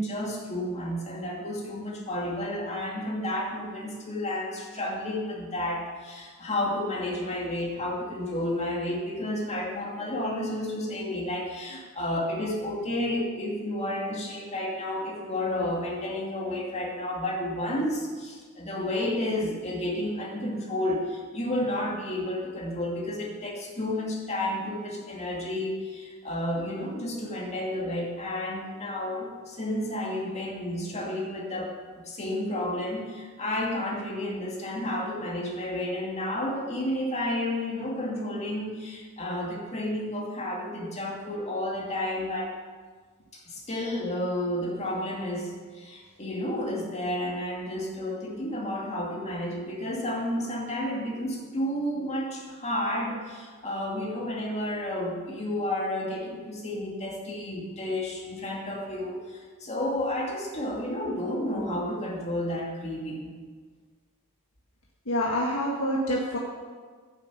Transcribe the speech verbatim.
just two months, and that was too much horrible. And from that moment, still I'm struggling with that, how to manage my weight, how to control my weight, because my mo- mother always used to say me like, uh, it is okay if you are in the shape right now, if you are uh, maintaining your weight right now, but once the weight is uh, getting uncontrolled, you will not be able to control, because it takes too much time, too much energy, uh, you know, just to maintain the weight. And now, since I've been struggling with the same problem, I can't really understand how to manage my weight. And now, even if I am, you know, controlling uh, the craving of having the junk food all the time, but still uh, the problem is, you know, is there, and I'm just uh, thinking about how to manage it, because some sometimes it becomes too much hard, uh, you know, whenever uh, you are uh, getting to see any tasty dish in front of you. So I just uh, you know, don't know how to control that craving. Yeah, I have a tip for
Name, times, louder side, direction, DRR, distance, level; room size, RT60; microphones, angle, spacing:
voice 1, 0.0-31.7 32.0-42.6 43.3-63.3, left 1 dB, 30° left, -2 dB, 2.4 m, -31 dB
voice 2, 65.1-66.4, equal, 70° left, -3 dB, 1.7 m, -27 dB
11.0 x 7.7 x 8.1 m, 1.5 s
head